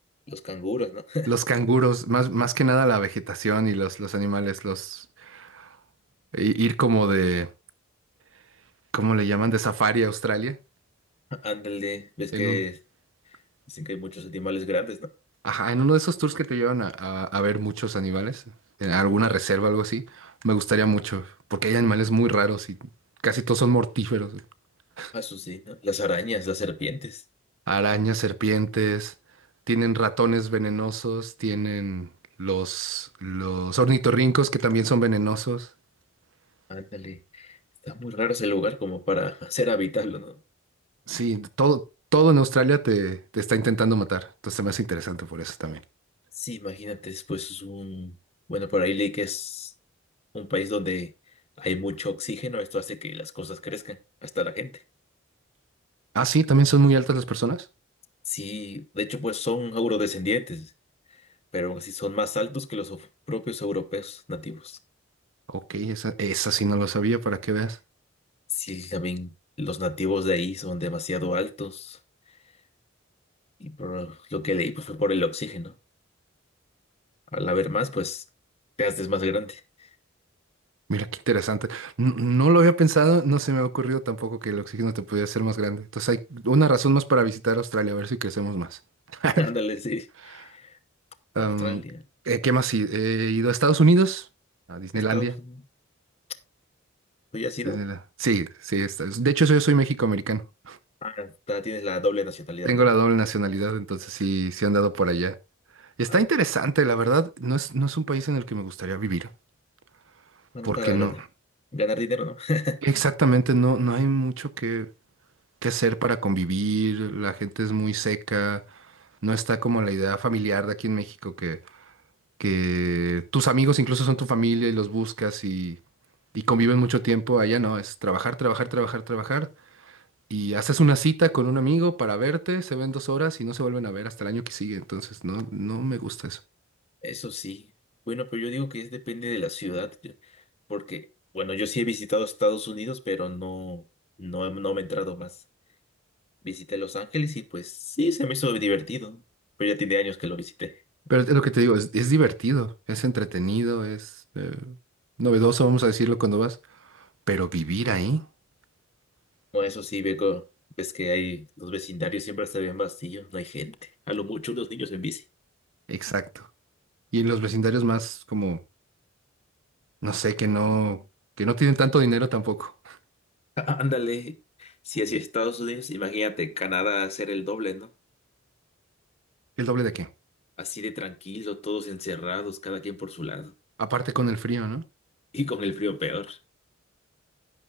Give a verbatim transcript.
Los canguros, ¿no? Los canguros, más, más que nada la vegetación y los, los animales, los i- ir como de, ¿cómo le llaman? De safari a Australia. Ándale, ves En un, que dicen que hay muchos animales grandes, ¿no? ajá, en uno de esos tours que te llevan a, a- a ver muchos animales, en alguna reserva, algo así, me gustaría mucho, porque hay animales muy raros y casi todos son mortíferos. Ah, eso sí, ¿no? Las arañas, las serpientes. Arañas, serpientes, tienen ratones venenosos, tienen los, los ornitorrincos que también son venenosos. Ándale. Está muy raro ese lugar como para hacer habitable, ¿no? Sí, todo, todo en Australia te, te está intentando matar. Entonces se me hace interesante por eso también. Sí, imagínate, después es un... Bueno, por ahí leí que es un país donde hay mucho oxígeno, esto hace que las cosas crezcan, hasta la gente. Ah, sí, también son muy altas las personas. Sí, de hecho, pues son eurodescendientes, pero sí son más altos que los of- propios europeos nativos. Ok, esa, esa sí no lo sabía, para que veas. Sí, también los nativos de ahí son demasiado altos y por lo que leí, pues fue por el oxígeno. Al haber más, pues te haces más grande. Mira qué interesante. N- No, lo había pensado, no se me ha ocurrido tampoco que el oxígeno te pudiera ser más grande. Entonces hay una razón más para visitar Australia, a ver si crecemos más. Ándale, sí. Am, Australia, eh, ¿qué más? He he ido a Estados Unidos, a Estados Disneylandia. Unidos. ¿Tú ya has ido? Disneyland. Sí, sí, está- de hecho yo soy México-americano. Ah, ta- tienes la doble nacionalidad, Tengo ¿no? la doble nacionalidad, entonces sí, sí he andado por allá. Y está Ah, interesante, la verdad, no es, no es un país en el que me gustaría vivir, bueno, porque para no, ganar, ganar dinero, ¿no? exactamente, no, no hay mucho que, que hacer para convivir, la gente es muy seca, no está como la idea familiar de aquí en México, que, que tus amigos incluso son tu familia y los buscas y, y conviven mucho tiempo, allá no, es trabajar, trabajar, trabajar, trabajar. Y haces una cita con un amigo para verte, se ven dos horas y no se vuelven a ver hasta el año que sigue. Entonces, no, no me gusta eso. Eso sí. Bueno, pero yo digo que es depende de la ciudad, yo- porque, bueno, yo sí he visitado Estados Unidos, pero no, no, no me he entrado más. Visité Los Ángeles y pues sí, se me hizo divertido, pero ya tiene años que lo visité. Pero es lo que te digo, es, es divertido, es entretenido, es eh, novedoso, vamos a decirlo cuando vas. Pero vivir ahí, No, eso sí, veo, ves que hay, los vecindarios siempre se ven vacíos, no hay gente. A lo mucho unos niños en bici. exacto. Y en los vecindarios más como, no sé, que no, que no tienen tanto dinero tampoco. Ándale, si así Estados Unidos, imagínate Canadá hacer el doble, ¿no? ¿El doble de qué? Así de tranquilo, todos encerrados, cada quien por su lado. Aparte con el frío, ¿no? Y con el frío peor.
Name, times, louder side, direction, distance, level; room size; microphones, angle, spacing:
voice 1, 0.3-1.3 11.3-12.8 13.7-15.1 25.1-27.2 36.7-37.6 37.8-40.4 46.3-48.1 48.5-49.7 50.3-51.1 51.6-54.8 58.3-60.7 61.5-64.8 68.5-72.0 73.6-75.7 77.3-78.2 78.8-79.6 89.4-90.7 91.4-92.0 95.1-95.6 97.3-97.8 101.0-102.9 106.1-106.3 110.5-111.2 111.7-112.8 137.0-137.6 138.1-140.1 140.7-141.1 141.3-143.8 144.2-145.3 146.4-149.2 149.6-150.7 159.5-160.4 160.8-163.7 164.1-165.2 173.6-177.9 180.6-183.5 185.3-186.4, left 2 dB, 30° left, 0.8 m, -29 dB
voice 2, 1.3-5.7 6.3-7.5 8.9-10.6 12.3-12.6 15.4-18.4 18.8-22.8 23.2-24.4 25.0-25.1 27.7-29.1 29.7-32.1 32.4-35.7 41.1-41.8 42.1-45.8 56.1-57.6 65.5-67.8 80.9-88.8 89.2-89.4 91.3-91.8 92.3-94.2 94.7-95.3 97.7-100.8 102.6-105.4 106.0-109.3 110.6-111.1 112.8-114.9 115.6-118.6 119.2-121.6 122.4-125.8 126.3-129.5 130.3-136.4 151.1-154.1 154.4-154.8 155.2-156.6 157.3-158.2 165.9-166.4 167.1-168.6 170.0-171.0 171.4-173.0 179.6-180.1 183.8-184.8, right 3 dB, 80° right, 0.9 m, -23 dB
11.0 x 11.0 x 2.5 m
head